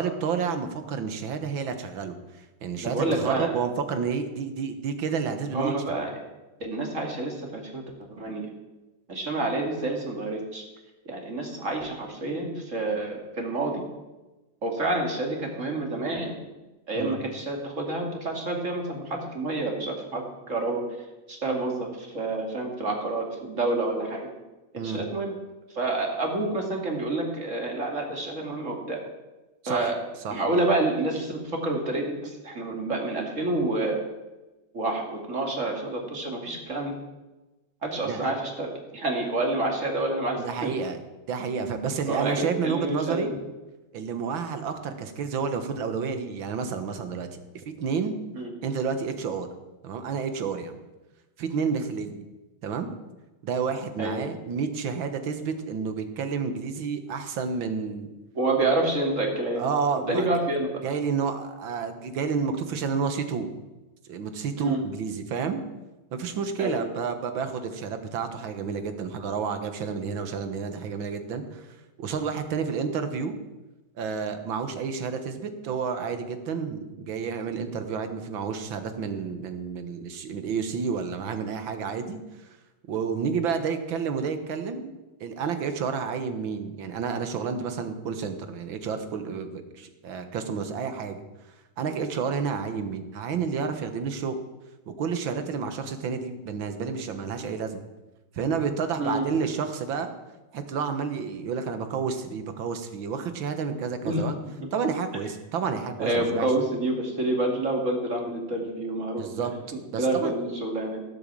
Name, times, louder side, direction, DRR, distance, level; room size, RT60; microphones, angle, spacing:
voice 1, 0.0-2.2 2.6-5.7 17.0-17.2 24.8-25.0 29.6-29.9 30.2-30.4 38.0-38.2 40.4-41.0 41.3-43.3 43.9-47.3 47.6-48.1 48.6-49.5 49.8-50.8 51.4-52.3 52.6-52.9 53.4-58.1 59.6-60.3 60.8-63.5 64.1-65.6 66.1-73.4 74.0-82.2 82.9-84.9 85.2-91.2 91.8-94.4 95.0-97.8 98.4-100.1 100.5-104.3 104.7-106.5 109.2-109.5 109.9-110.3, right 6 dB, 80° right, 8 dB, 2.1 m, -30 dB
voice 2, 2.8-3.5 5.5-6.1 6.6-7.8 8.1-8.5 9.1-10.6 11.1-13.8 14.6-16.3 16.9-20.8 21.3-24.3 24.8-25.3 25.7-29.0 29.7-30.0 30.3-34.0 34.7-36.9 37.8-40.8 41.6-43.4 48.3-48.6 54.0-54.2 58.3-59.7 60.1-60.8 64.6-64.8 66.6-66.8 99.0-99.3 104.0-104.7 106.0-111.0, right 2 dB, 40° right, 1 dB, 2.7 m, -28 dB
16.0 x 8.2 x 7.6 m, 1.1 s
omnidirectional pair, 2.1 m